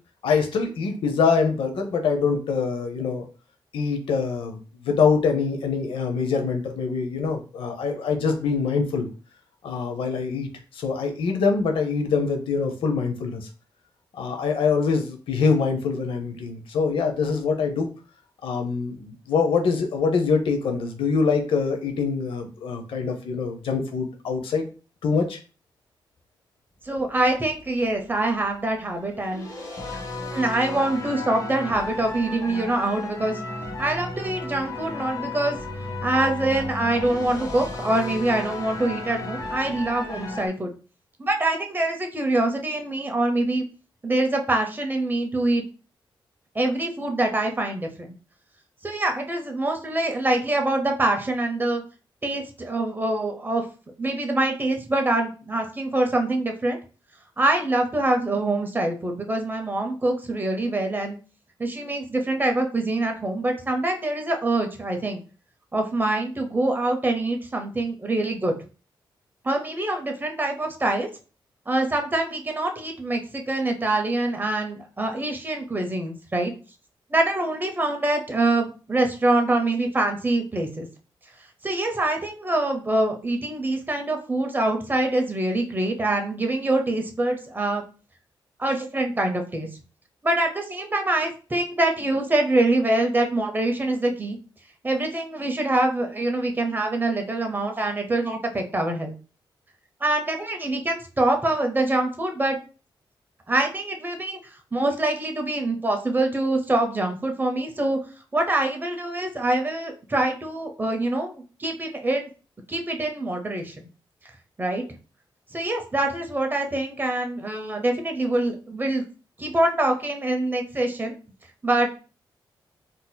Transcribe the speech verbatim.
I still eat pizza and burger, but I don't, uh, you know, eat uh, without any any uh, measurement, or maybe, you know, uh, I I just being mindful uh, while I eat. So I eat them, but I eat them with, you know, full mindfulness. uh, I, I always behave mindful when I'm eating. So yeah, this is what I do. Um, what, what is what is your take on this? Do you like uh, eating uh, uh, kind of, you know, junk food outside too much? So I think yes, I have that habit, and and I want to stop that habit of eating, you know, out, because I love to eat junk food, not because as in I don't want to cook or maybe I don't want to eat at home. I love home style food. But I think there is a curiosity in me, or maybe there is a passion in me to eat every food that I find different. So yeah, it is mostly likely about the passion and the taste of, of, of maybe the, my taste bud are asking for something different. I love to have a home style food because my mom cooks really well, and she makes different type of cuisine at home. But sometimes there is a urge, I think, of mine to go out and eat something really good, or maybe of different type of styles. Uh, sometimes we cannot eat Mexican, Italian, and uh, Asian cuisines, right? That are only found at uh, restaurant or maybe fancy places. So yes, I think uh, uh, eating these kind of foods outside is really great and giving your taste buds uh, a different kind of taste. But at the same time, I think that you said really well that moderation is the key. Everything we should have, you know, we can have in a little amount and it will not affect our health. And definitely, we can stop our, the junk food, but I think it will be most likely to be impossible to stop junk food for me. So what I will do is I will try to, uh, you know, keep it in keep it in moderation, right? So yes, that is what I think, and uh, definitely we'll will keep on talking in next session. But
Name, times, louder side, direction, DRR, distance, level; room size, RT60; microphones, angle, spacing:
voice 1, 0.2-3.2 3.7-9.1 9.6-13.5 14.1-17.9 18.4-24.7 25.0-25.4, left 5 dB, 90° left, 5 dB, 0.6 m, -24 dB
voice 2, 26.8-29.5 30.3-33.4 33.8-35.6 36.0-40.7 41.2-43.6 44.0-45.6 46.5-48.1 48.8-51.8 52.2-53.7 54.0-56.8 57.4-61.2 61.6-65.2 65.7-68.6 69.4-71.1 71.7-76.5 77.1-80.9 81.6-87.8 88.6-89.7 90.2-94.4 94.8-99.1 100.0-102.6 103.5-104.4 104.7-108.0 108.3-112.3 112.7-113.9 114.6-114.8 115.5-119.0 119.4-121.1 121.6-121.9, right 2 dB, 20° right, 3 dB, 0.6 m, -25 dB
sound 1, 26.9-28.1 28.9-40.5, left 2 dB, 40° left, 0.9 m, -34 dB
3.9 x 2.6 x 2.2 m, 0.36 s
cardioid pair, 90°, 9 cm